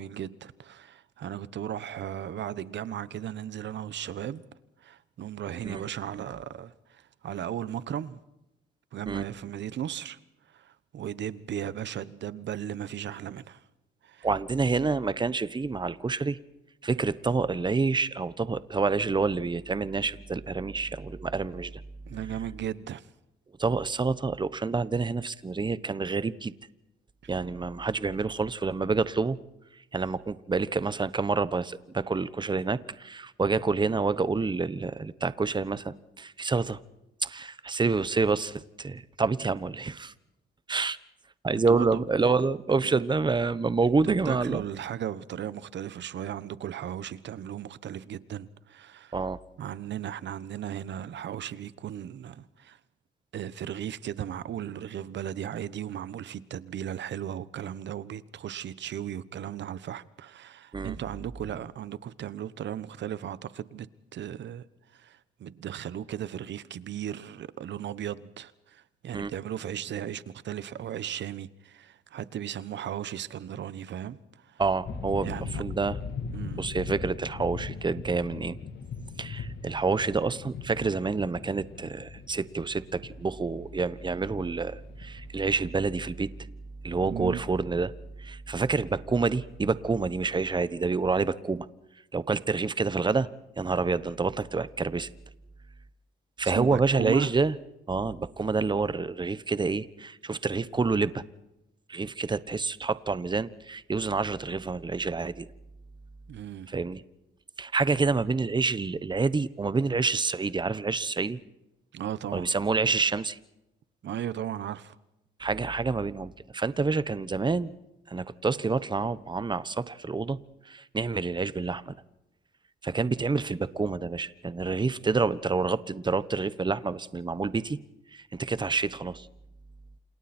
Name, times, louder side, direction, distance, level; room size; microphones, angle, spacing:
voice 1, 0.0-4.4 4.8-8.2 8.9-10.2 10.5-13.6 14.0-14.3 22.1-23.1 41.5-42.3 42.8-42.9 44.0-49.2 49.6-52.8 53.3-63.9 64.1-64.6 64.9-74.2 74.4-74.6 75.2-75.6 76.3-76.6 87.0-87.4 96.5-97.4 106.3-106.7 111.9-112.5 114.0-115.0, right 10 dB, 65° right, 1.2 m, -36 dB
voice 2, 14.2-16.4 16.8-21.7 23.6-26.5 27.3-29.4 29.9-36.8 37.2-40.1 40.7-41.0 41.4-44.6 49.1-49.4 60.7-60.9 69.1-69.3 74.6-76.0 76.6-78.6 79.2-86.3 86.8-87.9 88.2-91.7 92.1-93.3 93.6-95.1 96.4-97.5 97.9-101.2 101.9-105.5 106.7-107.0 107.6-111.4 112.3-113.4 115.4-117.7 118.1-120.4 120.6-121.9 122.8-127.8 128.1-129.3, right 4 dB, 20° right, 1.1 m, -28 dB
sound 1, 74.9-86.4, left 5 dB, 60° left, 3.0 m, -40 dB
29.0 x 28.0 x 4.5 m
cardioid pair, 90°, 20 cm